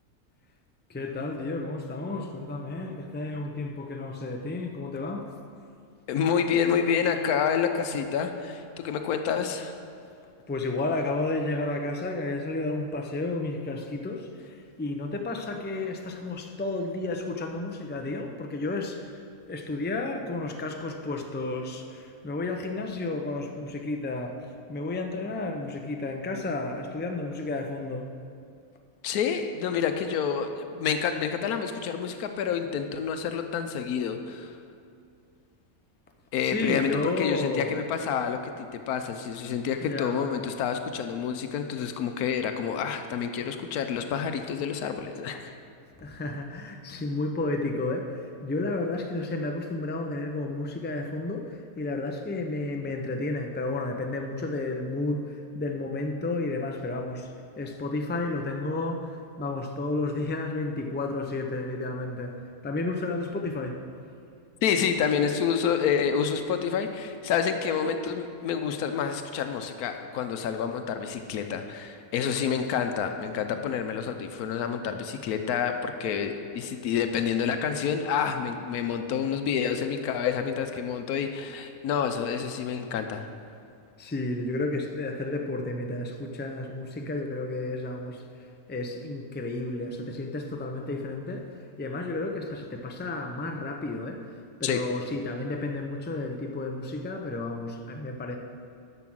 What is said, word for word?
¿Qué tal, tío? ¿Cómo estamos? Cuéntame, que hace un tiempo que no sé de ti, ¿cómo te va? Muy bien, muy bien, acá en la casita. ¿Tú qué me cuentas? Pues igual, acabo de llegar a casa, que había salido a dar un paseo con mis casquitos. ¿Y no te pasa que estás como todo el día escuchando música, tío? Porque yo es estudiar con los cascos puestos, me voy al gimnasio con musiquita, me voy a entrenar, musiquita, en casa estudiando, música de fondo. Sí, no, mira que yo me encanta, me encanta la- escuchar música, pero intento no hacerlo tan seguido. Eh, Sí, previamente porque yo sentía que me yo... pasaba lo que a ti te pasa, sí, yo sentía que en todo momento Ya. estaba escuchando música, entonces como que era como, ah, también quiero escuchar los pajaritos de los árboles. Sí, muy poético, ¿eh? Yo la verdad es que no sé, me he acostumbrado a tener como música de fondo y la verdad es que me, me entretiene, pero bueno, depende mucho del mood, del momento y demás, pero vamos, Spotify lo tengo, vamos, todos los días veinticuatro siete literalmente. ¿También usas Spotify? Sí, sí, también es uso, eh, uso Spotify. ¿Sabes en qué momentos me gusta más escuchar música? Cuando salgo a montar bicicleta. Eso sí me encanta, me encanta ponerme los audífonos a montar bicicleta porque y, si- y dependiendo de la canción, ah, me, me monto unos videos en mi cabeza mientras que monto y no, eso, eso sí me encanta. Sí, yo creo que es de hacer deporte mientras escuchas música, yo creo que es, vamos, es increíble, o sea, te sientes totalmente diferente y además yo creo que hasta se te pasa más rápido, ¿eh? Pero Sí. sí, también depende mucho del tipo de música, pero vamos, a mí me parece.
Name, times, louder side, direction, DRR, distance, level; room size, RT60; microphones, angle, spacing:
voice 1, 0.9-5.3 10.5-19.1 19.5-28.1 36.5-37.8 39.8-40.2 46.0-57.3 57.6-62.4 62.6-63.8 84.0-88.2 88.7-91.5 91.8-94.2 94.6-98.4, left 2 dB, 15° left, 3 dB, 0.3 m, -32 dB
voice 2, 6.1-9.8 29.0-34.6 36.3-45.6 64.6-83.3 94.6-94.8, left 7 dB, 90° left, 7 dB, 1.2 m, -28 dB
11.0 x 6.7 x 6.2 m, 2.4 s
omnidirectional pair, 1.5 m